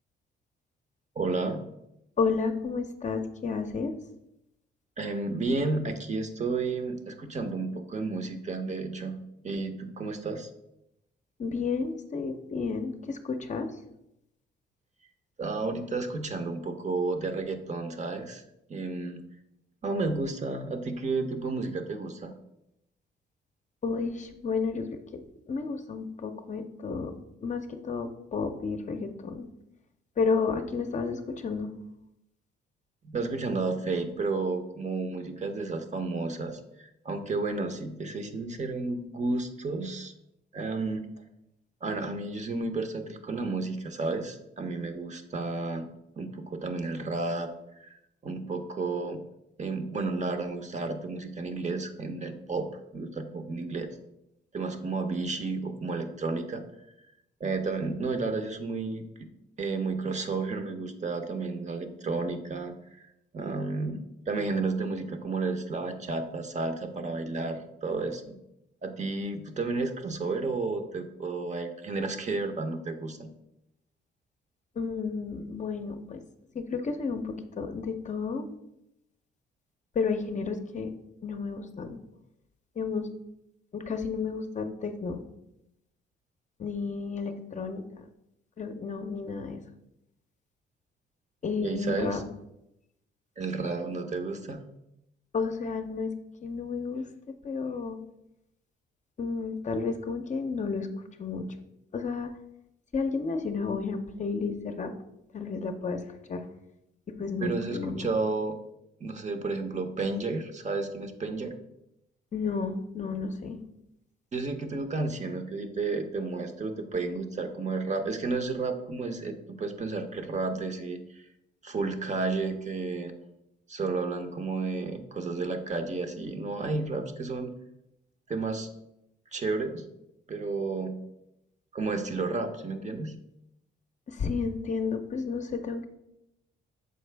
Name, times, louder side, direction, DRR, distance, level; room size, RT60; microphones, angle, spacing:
voice 1, 1.2-1.7 5.0-10.5 15.4-18.4 18.7-19.2 19.8-22.3 33.0-40.1 40.5-41.1 41.8-45.9 46.2-47.5 47.8-48.0 48.2-49.2 49.6-53.9 54.5-56.6 57.4-59.0 59.6-63.1 63.3-64.0 64.3-68.4 68.8-73.3 91.6-92.2 93.4-94.6 107.4-108.5 109.0-111.6 114.3-121.3 121.6-123.1 123.7-127.5 128.3-128.7 129.3-129.9 130.3-131.0 131.7-133.2, right 3 dB, 35° right, 7 dB, 0.7 m, -32 dB
voice 2, 2.2-3.9 11.4-13.7 23.8-24.9 25.1-25.2 25.5-29.5 30.2-31.7 74.8-76.2 76.5-78.5 79.9-80.9 81.2-82.0 82.8-83.1 83.7-85.2 86.6-87.8 88.6-89.6 91.4-92.2 95.3-96.1 96.4-97.0 97.4-98.0 99.2-100.9 101.2-101.4 101.9-102.3 102.9-104.9 105.3-106.5 107.2-108.1 112.3-113.6 134.1-135.8, left 4 dB, 40° left, 6 dB, 0.6 m, -31 dB
6.7 x 4.3 x 3.3 m, 0.85 s
cardioid pair, 90°, 20 cm